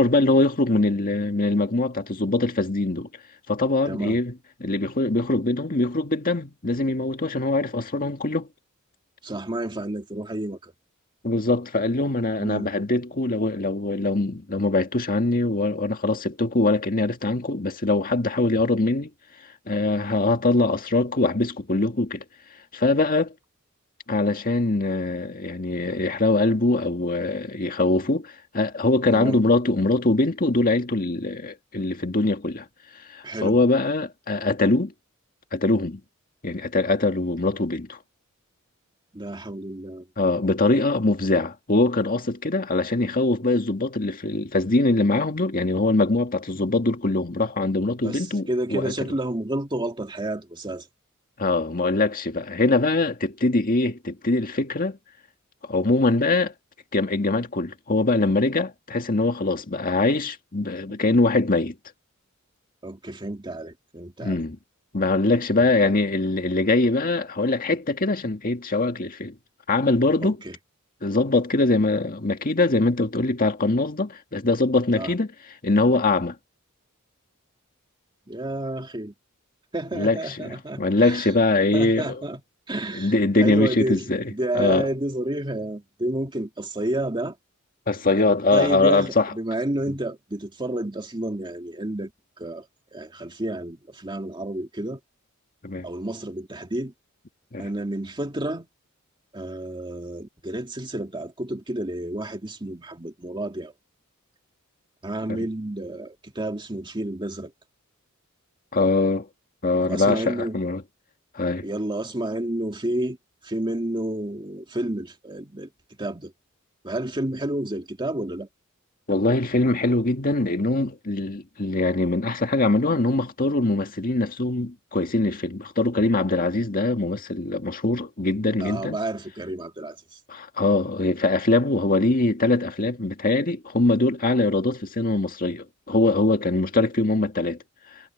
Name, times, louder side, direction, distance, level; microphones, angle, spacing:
voice 1, 0.0-3.1 3.5-4.3 4.6-8.5 11.2-19.1 19.7-22.2 22.7-23.3 24.1-32.6 33.1-34.9 35.5-36.0 36.4-38.0 40.2-48.9 51.4-55.0 55.7-56.5 56.9-61.8 64.2-64.6 64.9-69.3 69.7-70.4 71.0-75.3 75.6-76.4 79.9-82.2 82.9-84.9 87.9-89.3 95.6-95.9 97.5-97.7 105.3-105.5 108.7-109.3 109.6-110.8 111.4-111.7 119.1-129.0 130.3-137.6, left 2 dB, 40° left, 1.8 m, -22 dB
voice 2, 3.9-4.2 9.2-10.7 12.4-12.7 29.1-29.4 33.2-33.6 39.1-40.1 48.0-50.9 60.9-61.0 62.8-64.4 65.6-66.0 70.2-70.6 74.9-75.1 78.3-79.1 79.7-81.3 81.7-82.4 82.7-83.1 83.4-87.4 88.5-92.1 92.4-92.7 92.9-95.0 95.8-96.9 97.6-98.7 99.3-103.7 105.0-107.5 109.9-110.6 111.6-113.2 113.4-115.7 116.0-116.3 116.8-118.5 128.6-130.2, right 1 dB, 20° right, 2.2 m, -30 dB
head